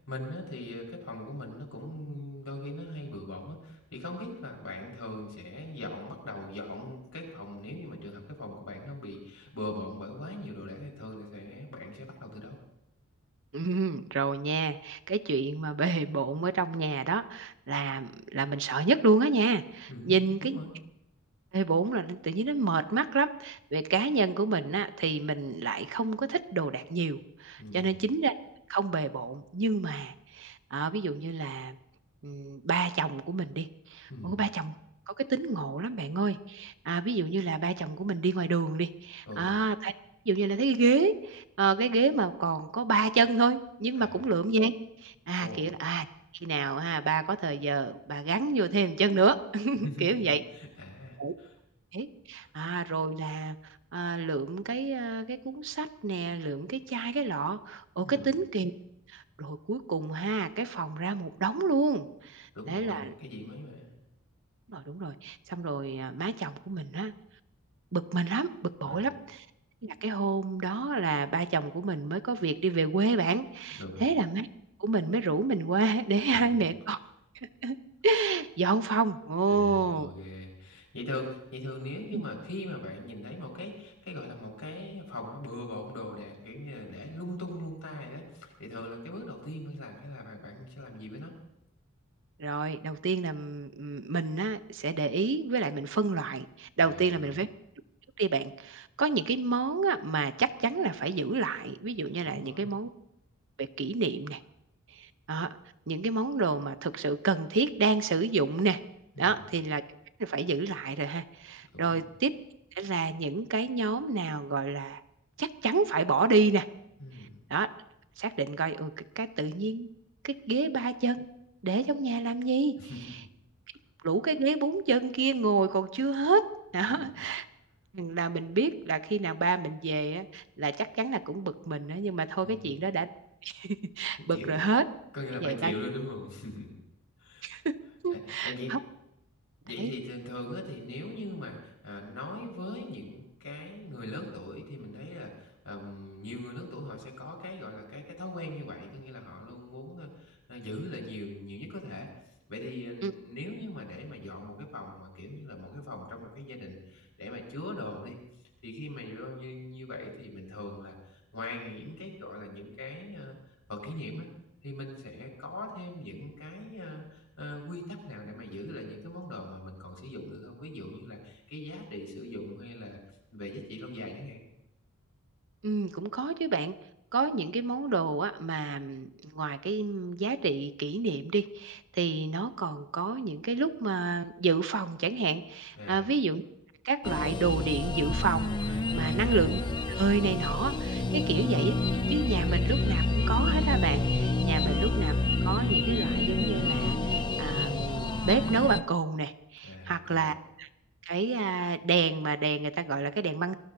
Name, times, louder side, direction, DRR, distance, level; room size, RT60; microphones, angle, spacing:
voice 1, 0.0-12.6 19.9-20.7 27.6-27.9 34.1-34.4 39.3-39.5 43.9-44.2 45.4-45.6 49.8-51.5 58.0-58.3 62.5-63.9 68.8-69.0 73.8-74.0 76.3-76.5 79.5-91.4 96.8-97.4 102.2-102.7 109.2-109.4 111.7-112.0 117.0-117.4 122.7-123.0 126.9-127.1 132.4-132.8 134.2-134.6 135.1-136.8 137.2-137.5 138.1-138.8 139.6-152.1 152.5-158.2 158.6-163.3 163.7-164.3 164.6-173.0 173.3-174.4 185.8-186.1 188.9-189.3 191.1-191.3 199.6-200.3, left 1 dB, 90° left, 0 dB, 4.9 m, -41 dB
voice 2, 13.5-20.6 21.5-28.3 28.7-31.7 32.2-34.7 35.1-39.9 40.3-44.7 45.0-46.1 46.4-50.4 51.2-51.3 51.9-53.6 53.9-58.7 59.1-63.1 64.7-67.1 67.9-69.4 69.8-74.5 74.8-77.0 77.6-77.8 78.0-80.1 82.1-82.2 92.4-97.5 98.2-102.9 103.6-104.4 105.0-105.5 105.9-108.8 109.2-109.8 110.2-112.3 112.7-115.0 115.4-116.7 117.5-117.7 118.2-118.9 119.2-119.9 120.2-121.3 121.6-122.7 124.0-126.4 126.7-127.4 127.9-133.1 133.4-134.8 135.4-135.7 137.4-137.6 138.0-138.8 139.8-139.9 153.0-153.1 175.6-176.7 177.1-186.4 186.8-189.6 189.9-191.8 192.1-195.1 195.4-200.3 200.6-200.7 201.1-203.5, right 4 dB, 60° right, 13 dB, 0.8 m, -29 dB
sound 1, 187.0-198.8, left 2 dB, 20° left, 0.5 m, -28 dB
27.0 x 19.5 x 2.8 m, 0.80 s
head